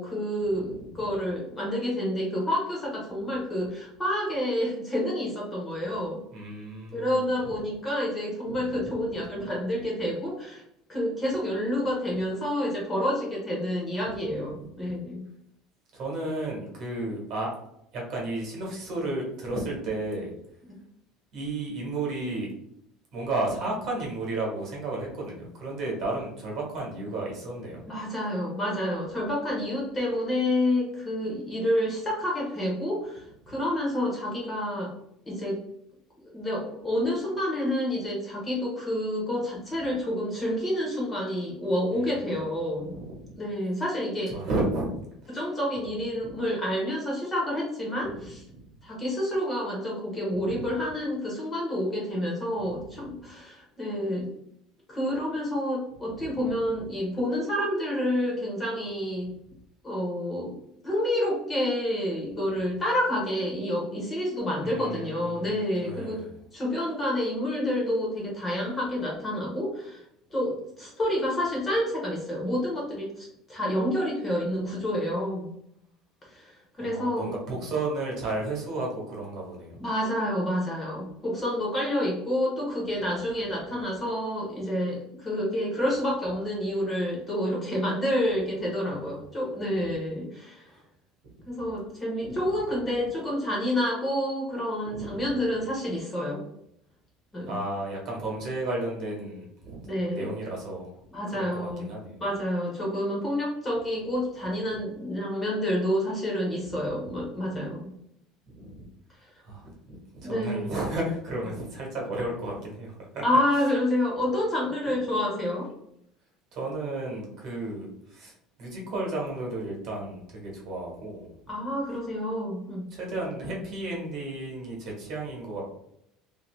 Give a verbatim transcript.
그거를 만들게 됐는데 그 화학 교사가 정말 그 화학에 재능이 있었던 거예요. 그러다 음. 보니까 이제 정말 그 좋은 약을 만들게 되고 그 계속 연루가 되면서 이제 벌어지게 되는 이야기예요. 네. 저는 그 아 약간 이 시놉시소를 들었을 때 이 인물이 뭔가 사악한 인물이라고 생각을 했거든요. 그런데 나름 절박한 이유가 있었네요. 맞아요, 맞아요. 절박한 이유 때문에 그 일을 시작하게 되고 그러면서 자기가 이제 근데 어느 순간에는 이제 자기도 그거 자체를 조금 즐기는 순간이 오, 오게 음. 돼요. 네, 사실 이게 그쵸. 부정적인 일임을 알면서 시작을 했지만 자기 스스로가 완전 거기에 몰입을 하는 그 순간도 오게 되면서 참, 네, 그러면서 어떻게 보면 이 보는 사람들을 굉장히 어 흥미롭게 이거를 따라가게 이, 여- 이 시리즈도 만들거든요. 음. 네, 그리고 네. 주변 간의 인물들도 되게 다양하게 나타나고 또 스토리가 사실 짜임새가 있어요. 모든 것들이 다 연결이 되어 있는 구조예요. 어, 그래서 뭔가 복선을 잘 회수하고 그런가 보네요. 맞아요, 맞아요. 곡선도 깔려 있고 또 그게 나중에 나타나서 이제 그게 그럴 수밖에 없는 이유를 또 이렇게 만들게 되더라고요. 좀, 네. 그래서 재미, 조금 근데 조금 잔인하고 그런 장면들은 사실 있어요. 네. 아, 약간 범죄에 관련된 네. 내용이라서 그럴 것 맞아요. 같긴 하네요. 맞아요. 조금은 폭력적이고 잔인한 장면들도 사실은 있어요. 마- 맞아요. 아, 저는 네. 그러면 살짝 어려울 것 같긴 해요. 아, 그러세요? 어떤 장르를 좋아하세요? 저는 그 뮤지컬 장르를 일단 되게 좋아하고 아, 그러세요. 음. 최대한 해피엔딩이 제 취향인 것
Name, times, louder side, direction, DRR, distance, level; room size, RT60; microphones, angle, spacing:
voice 1, 0.0-6.2 6.9-10.6 10.9-15.3 27.8-34.9 35.3-35.6 36.3-43.0 43.4-44.4 45.3-48.4 48.8-54.3 54.9-59.3 59.8-60.5 60.8-70.0 70.3-75.5 76.3-77.3 79.8-90.7 91.4-96.4 97.3-97.6 99.9-100.3 101.1-101.9 102.2-107.9 110.2-110.7 113.2-115.7 121.5-122.9, left 1 dB, 15° left, -3 dB, 0.7 m, -29 dB
voice 2, 6.3-7.2 7.4-7.5 8.5-8.9 14.5-14.7 15.9-17.5 17.9-20.3 21.3-22.5 23.1-27.8 43.0-43.3 44.3-45.0 46.2-46.3 48.5-48.6 56.2-56.3 64.6-65.0 65.3-65.4 65.8-66.2 76.9-79.8 92.3-92.4 94.9-95.1 97.5-99.8 100.1-100.9 101.4-102.2 108.5-108.8 109.5-113.2 116.5-118.3 118.6-121.3 122.9-125.6, right 2 dB, 45° right, -2 dB, 1.1 m, -33 dB
2.7 x 2.6 x 3.1 m, 0.75 s
cardioid pair, 170°, 0 cm